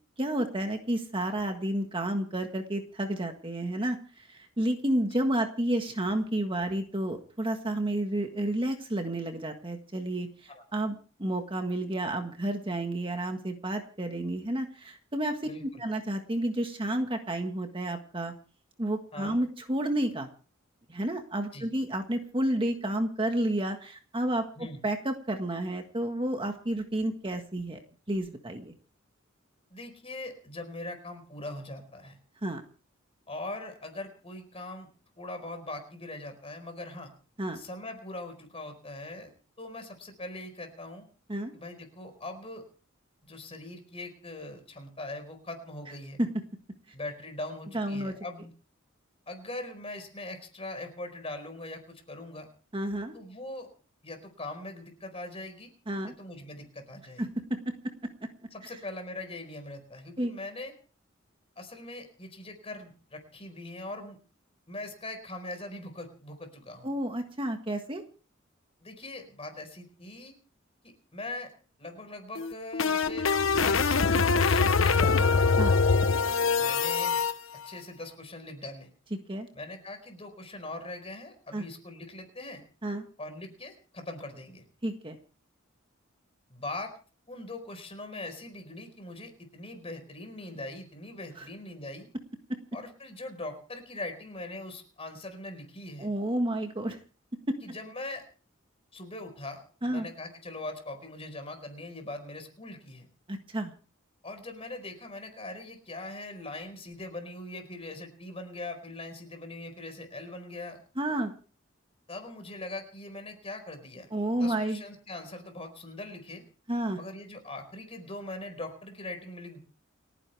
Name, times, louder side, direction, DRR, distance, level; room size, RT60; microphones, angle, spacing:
voice 1, 0.2-18.3 18.8-20.3 20.9-27.8 28.1-28.7 32.4-32.6 37.4-37.6 41.3-41.5 46.2-46.3 47.7-48.2 52.7-53.2 55.9-56.1 57.2-57.7 60.2-60.3 66.8-68.0 75.6-75.8 79.3-79.5 81.5-81.6 82.8-83.0 84.8-85.2 91.4-91.5 96.0-97.0 97.5-97.6 99.8-100.1 103.3-103.7 111.0-111.3 114.1-114.8 116.7-117.0, right 1 dB, 25° right, 5 dB, 1.6 m, -31 dB
voice 2, 15.4-15.8 19.1-19.4 21.5-21.7 24.6-24.8 29.7-32.2 33.3-34.9 35.2-37.1 37.5-39.3 39.6-41.1 41.5-42.7 43.2-46.2 46.9-48.5 49.3-52.5 53.1-53.7 54.0-55.7 56.1-57.3 58.5-60.7 61.6-64.2 64.7-66.9 68.8-70.3 70.8-71.5 71.8-75.4 76.6-77.2 77.7-78.9 79.5-82.6 83.2-84.6 86.5-87.0 87.3-92.1 92.7-96.1 97.6-98.2 98.9-103.1 104.2-110.8 112.1-116.4 117.0-119.6, left 2 dB, 30° left, 6 dB, 4.6 m, -41 dB
sound 1, 72.4-77.3, left 4 dB, 70° left, 0.9 m, -24 dB
30.0 x 10.0 x 3.5 m, 0.39 s
head